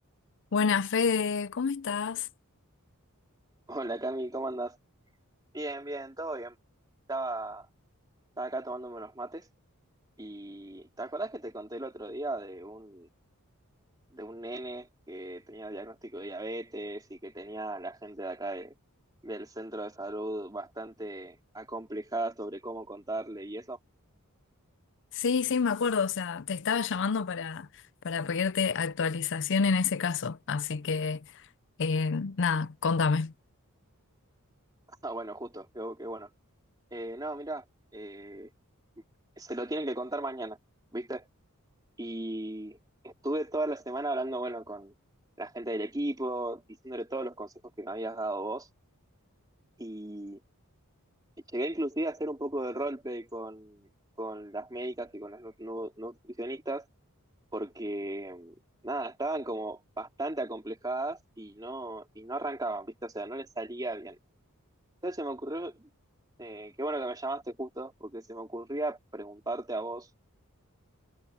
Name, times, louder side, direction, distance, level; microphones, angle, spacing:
voice 1, 0.5-2.3 25.1-31.4 31.8-33.3, left 5 dB, 55° left, 0.5 m, -28 dB
voice 2, 3.7-4.8 5.5-6.5 7.1-7.7 8.4-9.5 10.2-13.1 14.1-18.7 19.2-23.8 35.0-36.3 36.9-37.6 37.9-38.5 39.4-40.6 40.9-41.2 42.0-42.8 43.0-44.9 45.4-48.7 49.8-50.4 51.5-53.9 54.2-56.8 57.5-58.5 58.8-64.2 65.0-65.9 66.4-70.1, right 1 dB, 15° right, 3.2 m, -36 dB
head